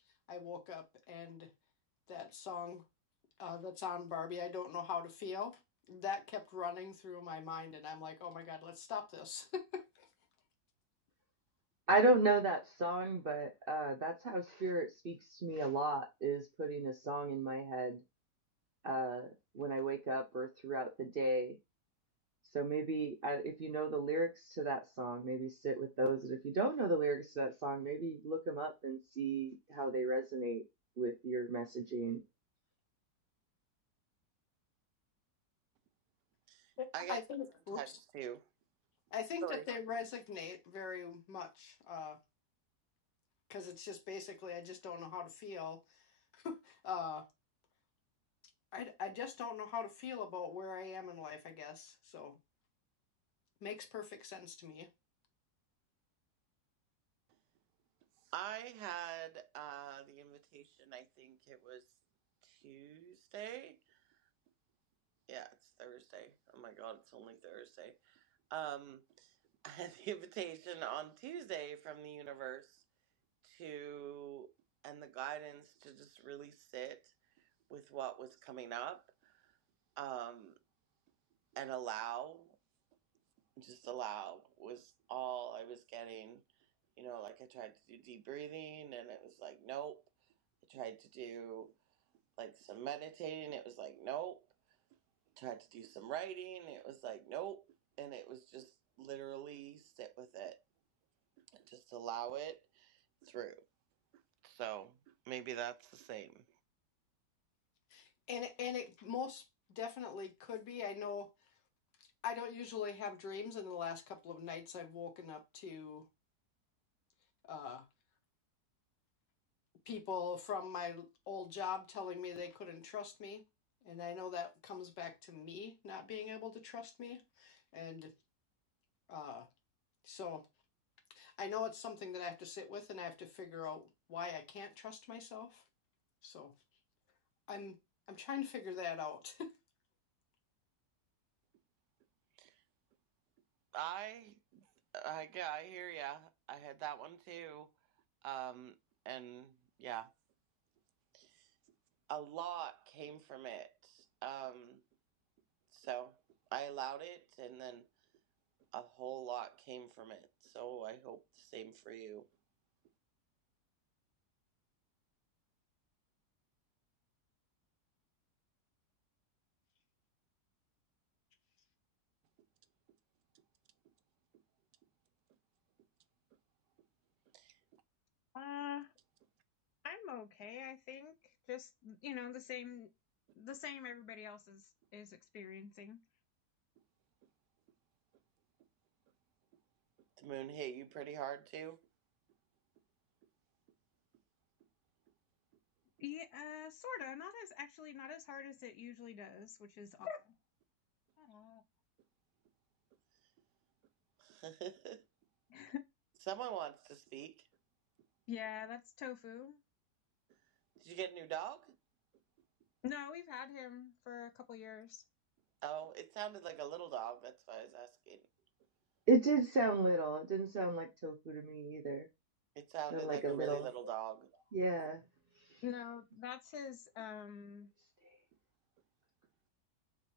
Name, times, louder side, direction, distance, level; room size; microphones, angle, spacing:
voice 1, 0.3-1.5 2.1-2.8 3.4-5.6 5.9-10.1 36.8-37.8 39.1-42.2 43.5-46.0 46.3-47.3 48.7-52.4 53.6-54.9 107.9-109.4 109.8-111.3 112.2-116.1 117.5-117.9 119.9-123.4 123.8-128.1 129.1-129.5 130.0-130.5 131.2-135.6 136.2-136.5 137.5-137.8 138.1-139.5, left 7 dB, 85° left, 1.6 m, -43 dB
voice 2, 11.9-18.0 18.8-19.3 19.5-21.6 22.5-30.6 31.0-32.2 219.1-222.1 222.9-223.7 224.5-225.0, right 2 dB, 55° right, 0.6 m, -34 dB
voice 3, 36.5-37.2 37.7-38.4 39.4-39.7 58.3-61.8 62.4-63.8 65.3-68.2 68.5-69.3 69.6-72.8 73.4-74.5 74.8-77.0 77.7-79.3 80.0-80.6 81.5-82.6 83.6-86.4 87.0-90.0 90.7-91.7 92.4-94.5 95.4-97.7 98.0-100.6 101.4-103.7 104.4-106.4 142.4-142.5 143.7-144.6 144.9-147.7 148.2-148.8 149.1-150.1 151.1-151.5 152.1-154.8 155.7-156.2 156.5-157.9 158.7-162.3 177.3-177.5 190.2-191.8 204.2-205.0 206.3-207.4 210.8-211.8 215.6-218.2 222.6-224.3, right 11 dB, 75° right, 1.1 m, -45 dB
voice 4, 178.3-178.9 179.8-181.1 181.5-182.9 183.4-184.6 184.9-186.0 196.0-200.4 201.2-201.6 205.5-205.8 208.3-209.6 212.8-215.0 225.6-227.7, left 9 dB, 70° left, 1.1 m, -46 dB
6.0 x 2.8 x 3.0 m
omnidirectional pair, 1.8 m